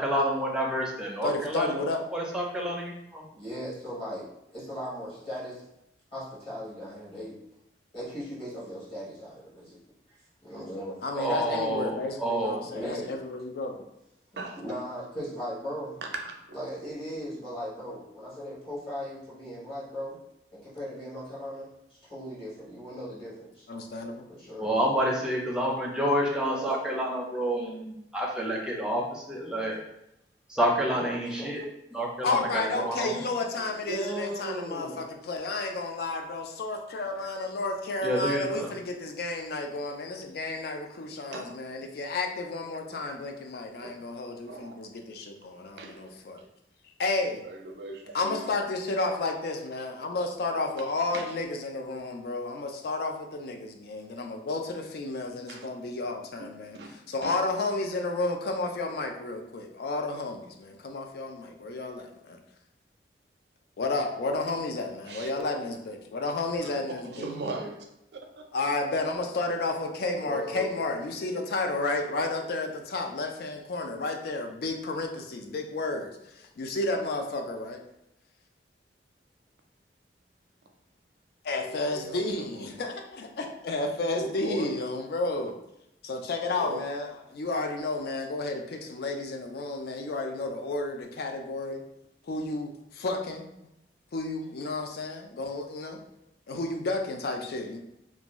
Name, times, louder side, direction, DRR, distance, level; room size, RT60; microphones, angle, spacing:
voice 1, 0.0-1.7 2.1-3.2 11.2-12.7 24.6-29.8 30.5-31.6 31.9-33.2 38.0-38.7, equal, 5° right, -2 dB, 0.4 m, -29 dB
voice 2, 1.2-2.0 11.0-13.8 23.7-24.2 32.2-46.4 47.0-47.4 48.1-62.4 63.8-67.3 68.5-77.8 81.4-85.6 86.0-91.8 92.2-93.5 94.1-96.0 96.5-97.8, left 2 dB, 60° left, 4 dB, 0.4 m, -32 dB
voice 3, 3.3-5.6 6.1-7.4 7.9-9.8 10.4-11.0 12.6-13.1 14.6-15.9 16.5-20.2 20.5-21.7 22.0-23.6 24.3-24.7 30.9-31.7 33.9-35.1 70.2-70.7, equal, 30° left, -8 dB, 1.0 m, -38 dB
voice 4, 16.1-16.6 26.4-26.7 32.4-32.5 32.8-33.7 41.3-41.6 42.9-43.0 43.8-43.9 44.5-44.9 45.8-46.5 47.4-48.5 55.5-55.7 56.4-56.5 56.7-57.4 65.1-65.3 66.6-66.7 67.1-67.8 68.1-68.4 72.1-72.5 81.6-82.5 82.8-82.9 84.1-84.7 86.5-86.8, right 2 dB, 65° right, 3 dB, 0.4 m, -39 dB
2.5 x 2.2 x 2.9 m, 0.84 s
head